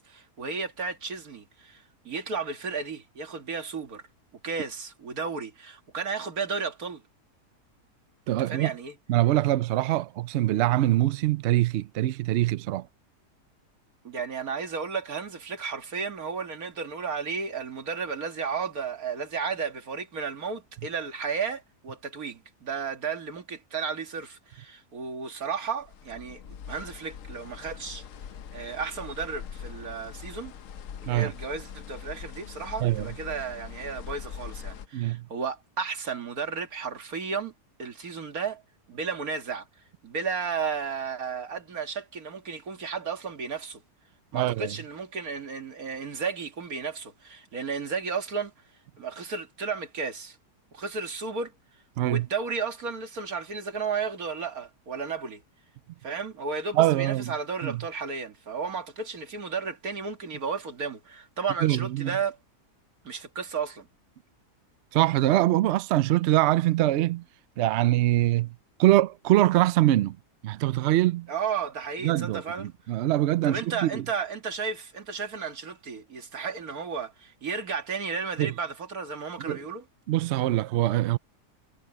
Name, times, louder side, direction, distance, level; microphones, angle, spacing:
voice 1, 0.0-4.0 4.4-7.0 8.5-8.9 14.0-28.0 28.5-30.5 31.0-37.5 37.8-38.6 38.9-39.7 40.0-43.8 44.3-48.5 49.0-50.4 50.7-51.5 52.0-55.4 56.0-62.4 63.0-63.9 71.3-72.7 73.4-79.8, right 5 dB, 60° right, 2.3 m, -33 dB
voice 2, 8.3-8.7 9.1-12.9 31.1-31.3 32.8-33.1 34.9-35.3 44.3-44.7 52.0-52.2 56.7-57.3 57.6-57.8 61.6-62.2 64.9-67.2 67.6-68.5 68.8-70.2 70.4-71.3 72.0-74.0 78.4-78.5 79.5-79.6 80.1-81.2, right 15 dB, 90° right, 0.6 m, -23 dB
sound 1, 25.8-34.9, left 8 dB, 60° left, 1.1 m, -42 dB
omnidirectional pair, 1.7 m